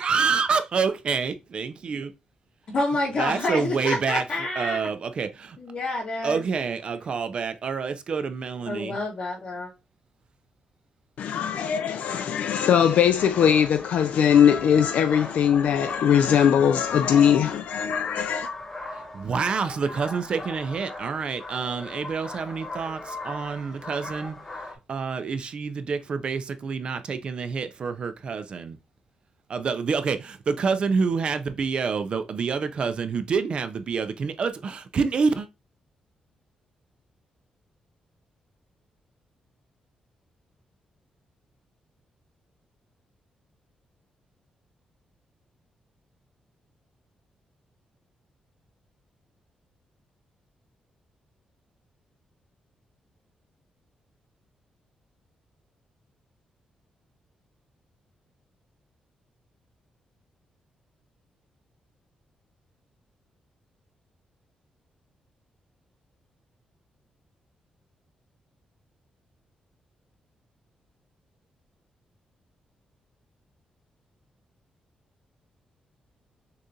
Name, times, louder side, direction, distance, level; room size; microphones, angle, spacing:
voice 1, 0.0-2.1 3.2-5.6 6.2-9.0 18.9-28.8 29.5-35.5, right 5 dB, 45° right, 0.4 m, -27 dB
voice 2, 2.7-4.9 5.6-6.4 8.7-9.7, left 2 dB, 45° left, 2.5 m, -28 dB
voice 3, 11.2-18.5, left 8 dB, 80° left, 0.3 m, -20 dB
sound 1, 13.1-24.7, left 2 dB, 15° left, 0.9 m, -40 dB
6.4 x 2.4 x 2.7 m
wide cardioid pair, 155°, 2 cm